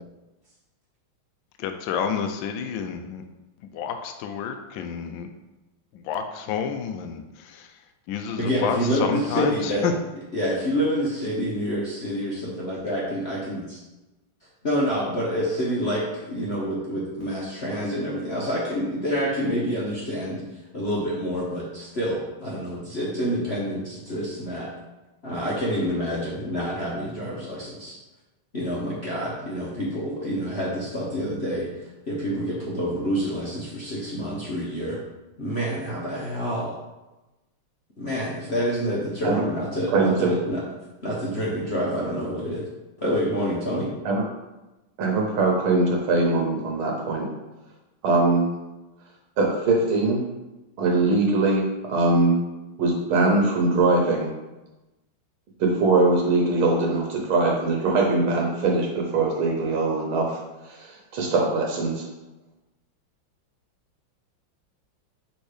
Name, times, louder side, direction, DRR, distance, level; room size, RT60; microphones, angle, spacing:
voice 1, 1.6-3.2 3.7-5.3 6.1-7.2 8.1-9.6 9.8-9.9, left 7 dB, 75° left, 6 dB, 1.2 m, -29 dB
voice 2, 8.4-9.9 10.1-13.8 14.6-20.4 20.7-24.7 25.2-27.9 28.5-31.7 32.1-35.0 35.4-36.7 38.0-40.6 41.0-42.7 43.0-43.9, equal, 45° left, -6 dB, 0.9 m, -27 dB
voice 3, 39.9-40.3 44.0-44.2 45.0-47.3 48.0-48.4 49.4-50.2 50.8-52.3 52.8-54.3 55.6-60.3 60.7-62.1, right 3 dB, 80° right, -1 dB, 1.9 m, -22 dB
5.3 x 3.6 x 4.9 m, 1.1 s
omnidirectional pair, 2.3 m